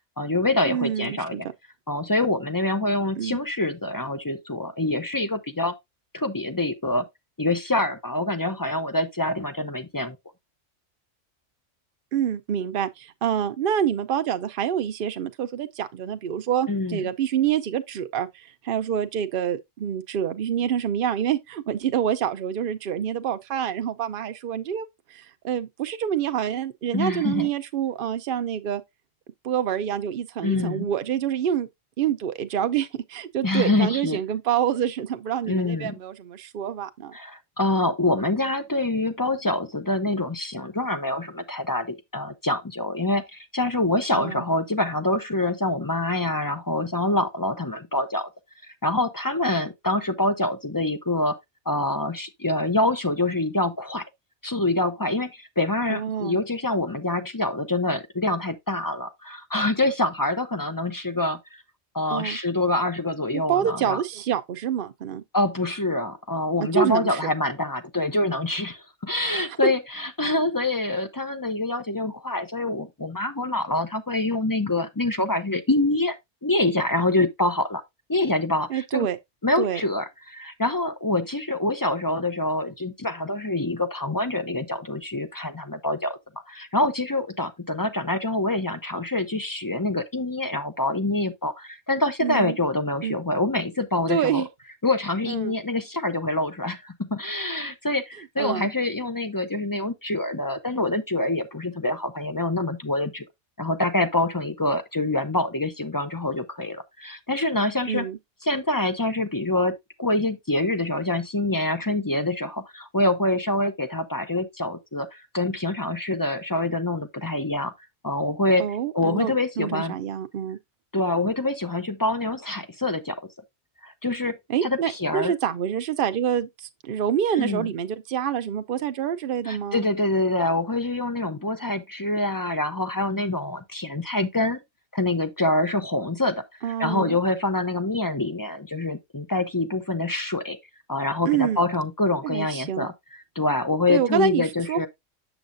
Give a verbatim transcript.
啊，就是味道也会减嗯，少一点。是的，嗯，所以我们那边会用青嗯柿子，然后去做，也是一个比较特别的一个一个馅儿吧，我感觉好像我在其他地方真的没见过。嗯，明白。呃，那你们包饺子还有一些什么特殊的讲究呢？比如说这个嗯，必须捏几个褶儿，还有说这个嗯褶儿必须捏成什么样儿？因为我记得我小时候就是褶儿捏的不好看，然后我爸妈还说你这个呃不是这么捏，好像人家就能捏出嗯、呃像那个波纹儿一样，就一层一层。嗯，我这就是硬硬怼，只要给就怼上就行，是，跟包子似的。不知道你们那边有嗯。没有什么说法呢？呃，我们家对于包饺子的那种形状儿没有什么太大的呃讲究，因为像是我小时哦，候基本上都是像我妈呀，然后像我姥姥他们包饺子，然后他们当时包饺子的一个呃是呃要求就是一定要快，速度一定要快，因为北方人哦，尤其像我们家吃饺子真的量太大了，就小孩儿都可能能吃个呃哦，十多个、二十个左你右呢，包的饺子然后小是吗？可能呃，不是啊，呃，我啊，们就家包饺子还是能吃。蛮大的，对，就是能吃。所以所以他们的一个要求就是快，所以我我妈和我姥姥她会用那个那个手法是一捏，捏一下，然后就包好了，捏一下就包好，哎，就对没有对，褶儿。然后我其实我小时候的时候，就基本上都是以一个旁观者的一个角度去看他们包饺子嘛。然后其实等等到长大之后，我也想尝试着去学那个一捏然后包，一捏一包，但到现在为嗯止我都没有学嗯，会。我每一次包的时候，对，如果尝试一嗯捏，那个馅儿就会露出来。所以所以我还嗯是用那个就是那种褶儿的，但是我的褶儿也不是特别好看，也没有那么多的褶儿，然后大概包成一个就是元宝的一个形状之后就可以了。但是呢，像是嗯现在像是比如说过一些节日的时候，像新年呀、春节的时候，我也会稍微给它把这个饺子跟平常似的稍微的弄得不太一样。嗯，我会哦，然我会特别喜后弄成啥欢样？嗯，对，我会特别喜欢去包那种彩色的饺子，就是哎，它的那那是皮儿咋回事？是在这个揉面的时候里嗯。面就加了什么菠菜汁儿之类的吗？对对对对对，我会去用那种菠菜汁呀，然后还有那种甜菜根，它那个汁儿是红色的，然后我就哦，会放到那个面里面，就是嗯代替一部分的水啊，然后给它包嗯，成各种各哎，行，样颜色。对，我会对，我刚才特意的，就你说是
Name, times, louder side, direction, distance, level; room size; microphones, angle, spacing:
voice 1, 0.2-1.5 1.9-5.7 6.1-7.1 7.4-10.2 16.7-17.0 26.9-27.5 30.4-30.9 33.4-34.2 35.5-36.0 37.1-48.3 48.8-51.4 51.7-54.0 54.4-61.6 61.9-64.0 65.3-76.2 76.4-77.8 78.1-79.1 79.4-86.2 86.5-94.4 94.8-103.3 103.6-108.1 108.4-117.7 118.0-118.6 118.9-119.9 120.9-123.3 123.8-125.3 127.4-127.7 129.5-134.6 134.9-136.4 136.8-140.6 140.9-142.9 143.4-144.9, left 2 dB, 25° left, 0.5 m, -25 dB
voice 2, 0.7-1.4 3.2-3.4 12.1-28.8 29.4-31.7 32.0-37.1 44.1-44.4 55.9-56.4 62.1-62.4 63.3-65.2 66.7-67.3 69.2-69.5 78.7-79.2 79.6-79.8 92.2-92.6 93.0-93.2 94.1-94.5 95.3-95.6 98.4-98.7 107.9-108.2 118.6-120.6 124.5-129.9 136.6-137.2 141.3-141.6 142.2-142.9 143.9-144.9, right 9 dB, 55° right, 0.8 m, -27 dB
7.3 x 7.1 x 2.6 m
omnidirectional pair, 1.2 m